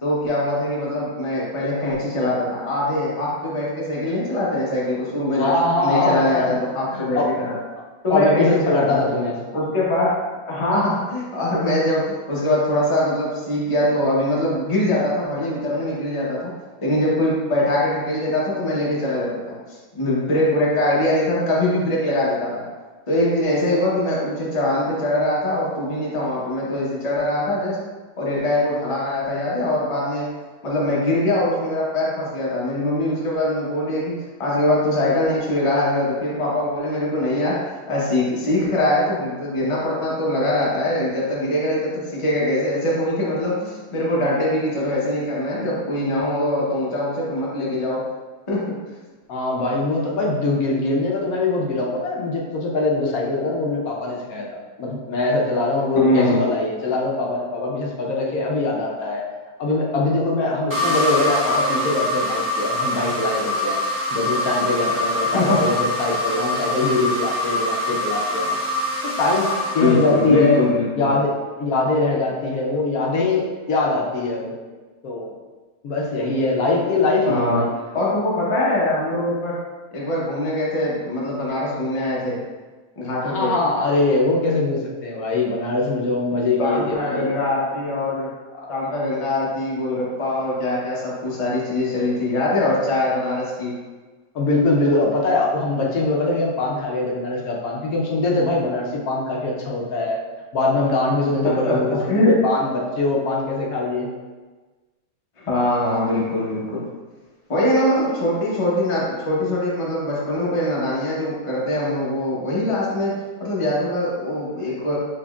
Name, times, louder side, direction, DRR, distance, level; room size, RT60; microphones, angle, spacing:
voice 1, 0.0-5.5 5.8-7.5 8.0-9.0 9.5-10.1 10.5-16.5 16.8-19.4 19.7-22.6 23.1-27.8 28.2-30.3 30.6-34.1 34.4-48.0 48.5-48.6 55.9-56.4 65.3-65.6 69.8-71.1 77.3-77.6 77.9-79.6 79.9-82.4 83.0-83.5 86.6-88.3 88.7-93.7 101.4-102.3 105.4-106.8 107.5-113.1 113.4-115.0, left 1 dB, 25° left, -6 dB, 0.8 m, -22 dB
voice 2, 5.4-7.3 8.1-9.5 49.3-59.3 59.6-63.8 64.1-68.5 69.0-70.7 71.0-74.5 75.0-75.3 75.8-77.8 83.2-87.4 88.6-88.7 94.3-100.2 100.5-104.1, left 2 dB, 75° left, -2 dB, 1.2 m, -22 dB
sound 1, 60.7-70.7, left 1 dB, 30° right, 1.5 m, -24 dB
6.2 x 2.9 x 2.3 m, 1.3 s
omnidirectional pair, 1.6 m